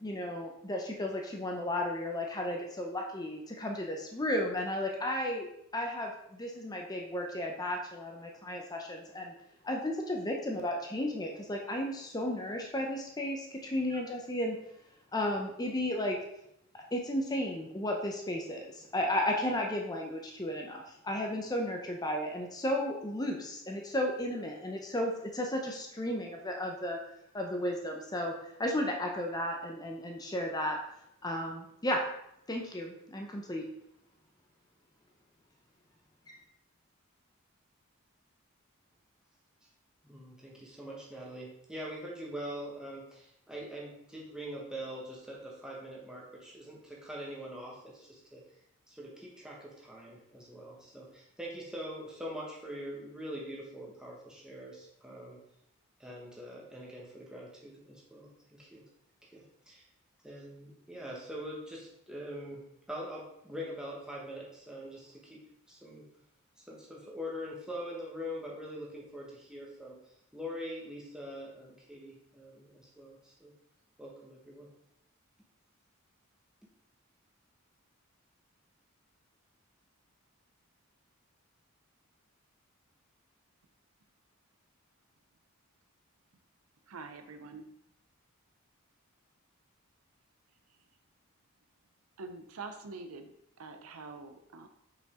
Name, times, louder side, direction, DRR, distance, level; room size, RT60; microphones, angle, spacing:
voice 1, 0.0-5.5 5.7-9.3 9.6-14.6 15.1-16.2 16.7-27.0 27.3-28.3 28.6-30.8 31.2-32.0 32.5-33.6 36.3-36.4, left 1 dB, 15° left, 1 dB, 0.7 m, -34 dB
voice 2, 40.0-48.4 48.9-55.4 56.0-58.8 59.3-59.9 60.2-62.6 62.9-65.4 65.7-66.0 66.7-70.0 70.3-73.5 74.0-74.7, equal, 5° right, -4 dB, 1.3 m, -43 dB
voice 3, 86.9-87.7 92.2-94.7, right 3 dB, 75° right, 7 dB, 0.6 m, -45 dB
5.4 x 5.2 x 3.6 m, 0.76 s
head